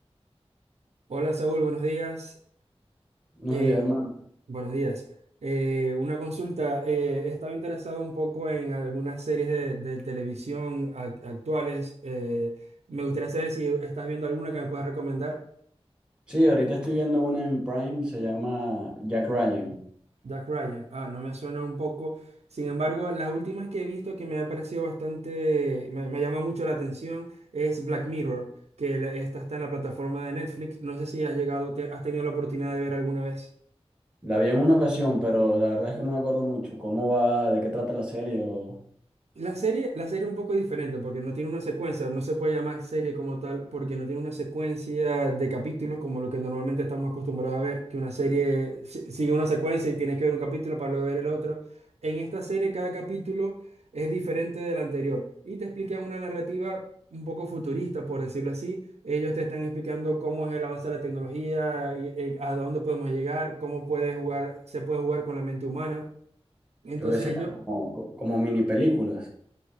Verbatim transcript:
Hola Saúl, buenos días. No diría, Eh, hermano. Buenos días. Eh, una consulta. Eh, he estado interesado un poco en algunas series de, de televisión ac- actuales. Eh, me gustaría saber si estás viendo alguna que me puedas recomendar. Sí, ahorita estoy viendo una en Prime, se llama Jack Ryan. Jack Ryan. Ah, no me suena un poco. Sin embargo, las últimas que he visto que me ha parecido bastante, me, me llama mucho la atención es Black Mirror, que la- esta está en la plataforma de Netflix. No sé si has llegado, te- has tenido la oportunidad de ver alguna vez. La vi en una ocasión, pero la verdad es que no me acuerdo mucho. ¿Cómo va? ¿De qué trata la serie? O... La serie, la serie es un poco diferente porque no tiene una secuencia, no se puede llamar serie como tal porque no tiene una secuencia de capítulos como lo que normalmente estamos acostumbrados a ver, que una serie si- sigue una secuencia y tienes que ver un capítulo para luego ver el otro. En esta serie cada capítulo es diferente del anterior y te explica una narrativa un poco futurista, por decirlo así. Ellos te están explicando cómo es el avance de la tecnología, y- y a dónde podemos llegar, cómo puede jugar, se puede jugar con la mente humana. Creo que Entonces ellos... serían como, como mini películas.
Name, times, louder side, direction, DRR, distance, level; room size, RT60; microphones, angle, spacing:
voice 1, 1.1-2.3 3.5-3.8 4.5-5.0 5.4-12.6 12.9-15.4 20.2-22.2 22.5-28.5 28.8-33.5 39.4-51.6 52.0-53.6 53.9-56.8 57.1-66.1 66.8-67.5, right 2 dB, 80° right, 3 dB, 0.5 m, -30 dB
voice 2, 3.3-4.1 16.3-19.8 34.2-38.8 67.0-69.3, equal, 10° right, -3 dB, 1.5 m, -26 dB
4.4 x 2.7 x 3.2 m, 0.64 s
wide cardioid pair, 50°, 11 cm